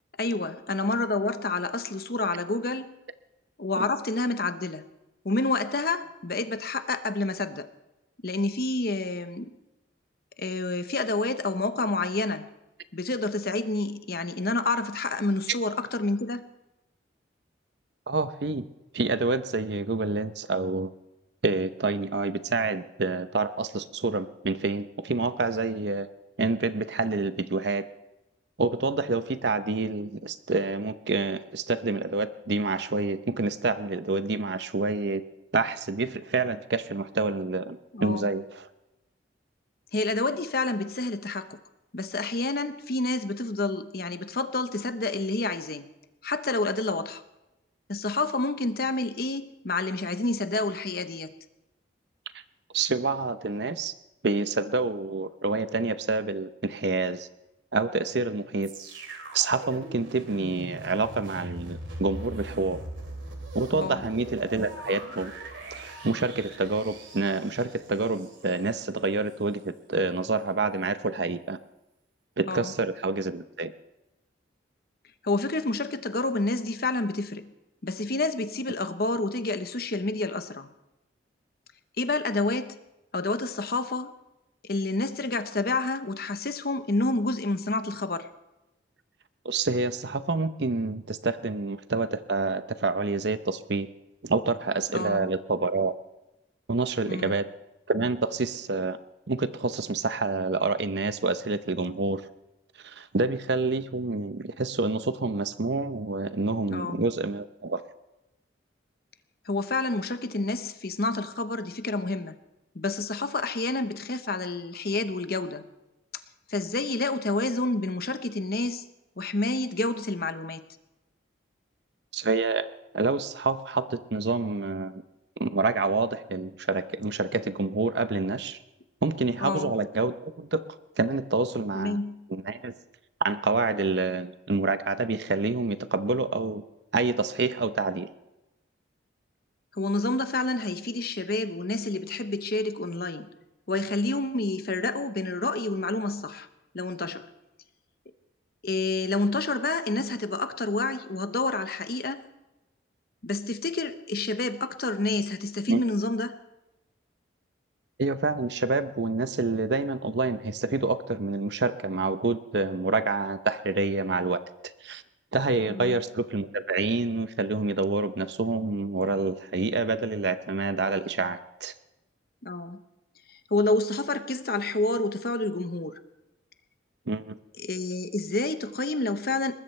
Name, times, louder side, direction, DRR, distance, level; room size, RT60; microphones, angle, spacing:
voice 1, 0.2-2.9 3.6-4.9 5.2-7.7 8.2-9.5 10.4-12.5 12.9-16.4 37.9-38.3 39.9-41.6 41.9-45.9 46.2-47.2 47.9-51.4 63.7-64.0 72.4-72.7 75.2-77.5 77.8-80.7 82.0-82.8 83.1-84.1 84.7-88.3 94.9-95.3 97.0-97.4 106.7-107.0 109.5-112.4 112.7-115.7 116.5-118.8 119.2-120.7 129.4-129.7 131.7-132.3 139.7-143.3 143.7-146.5 146.7-147.3 148.6-152.2 153.2-156.4 165.7-166.0 172.4-172.8 173.3-176.0 177.6-179.5, left 2 dB, 55° left, 10 dB, 0.9 m, -29 dB
voice 2, 18.1-18.7 18.9-20.9 21.4-26.1 26.4-27.9 28.6-35.2 35.5-38.7 52.7-53.9 54.2-57.3 57.7-58.7 59.3-62.8 63.5-65.3 65.7-71.6 72.4-73.7 89.4-93.9 94.2-95.9 96.7-97.5 97.9-99.0 99.3-102.2 102.8-107.8 122.1-122.7 122.9-125.0 125.4-128.6 129.0-130.6 131.0-132.0 132.3-132.7 133.2-136.6 136.9-138.1 155.7-155.8 158.0-164.4 164.8-165.0 165.3-171.7 177.1-177.4, right 3 dB, 65° right, 12 dB, 0.8 m, -27 dB
sound 1, 58.6-68.7 69.3-69.4, right 1 dB, 80° right, 2.5 m, -41 dB
22.0 x 20.0 x 3.3 m, 0.95 s
head